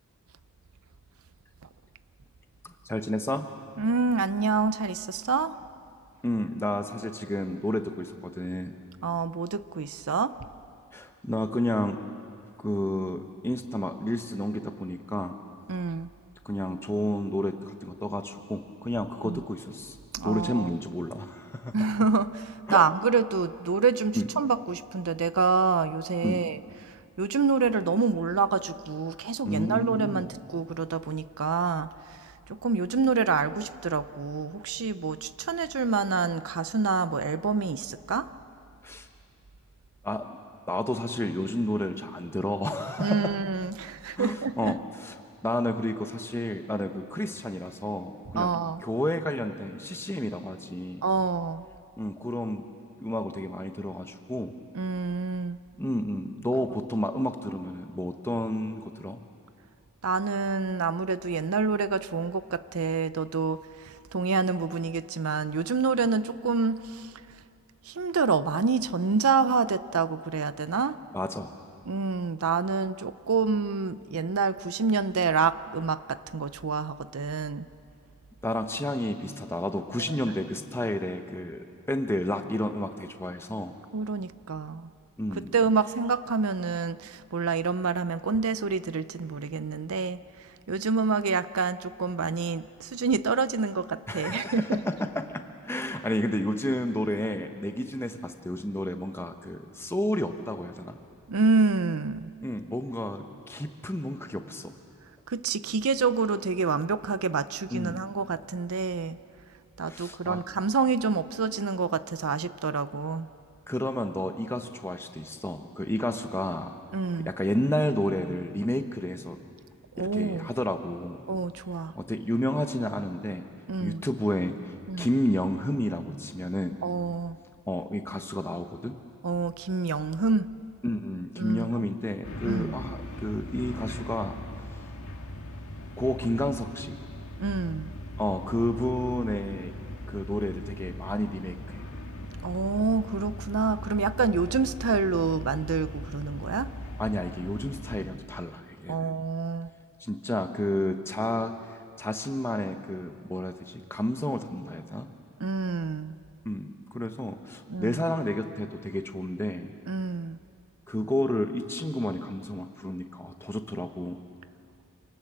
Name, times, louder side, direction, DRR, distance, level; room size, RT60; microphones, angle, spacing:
voice 1, 2.6-3.5 6.2-8.7 10.9-12.0 12.6-15.3 16.4-20.0 20.2-21.7 22.7-22.8 24.1-24.3 26.2-26.4 29.4-30.2 38.8-39.1 40.0-40.3 40.7-43.3 44.2-44.8 45.0-45.1 45.4-48.5 48.8-51.0 52.0-52.6 53.0-54.5 55.8-59.2 71.1-71.5 78.4-83.8 85.2-85.5 94.1-101.0 102.4-104.7 107.7-108.0 109.9-110.4 113.7-116.7 117.3-119.4 120.0-121.2 121.9-123.4 123.8-126.8 127.7-129.0 130.8-134.4 136.0-137.0 138.2-139.7 140.1-141.8 147.0-149.1 150.0-151.5 152.0-155.1 156.4-159.7 160.9-164.2, left 1 dB, 10° left, 6 dB, 1.1 m, -31 dB
voice 2, 3.8-5.5 9.0-10.3 15.7-16.1 19.2-19.4 20.1-20.7 21.7-38.3 43.0-44.7 48.3-48.8 51.0-51.7 54.7-55.6 60.0-67.1 67.9-71.0 71.9-77.7 80.1-80.2 83.9-84.9 85.5-94.8 101.3-102.3 105.3-109.2 109.8-113.3 116.9-117.3 119.9-120.5 121.3-121.9 123.7-124.0 124.9-125.1 126.8-127.4 129.2-130.5 131.4-131.9 132.4-132.8 137.4-137.9 142.4-146.7 148.9-149.7 155.4-156.1 157.7-158.0 159.9-160.4, right 4 dB, 80° right, 15 dB, 0.6 m, -27 dB
sound 1, 132.2-148.1, left 1 dB, 70° left, 1.9 m, -39 dB
27.5 x 19.0 x 7.5 m, 2.4 s
head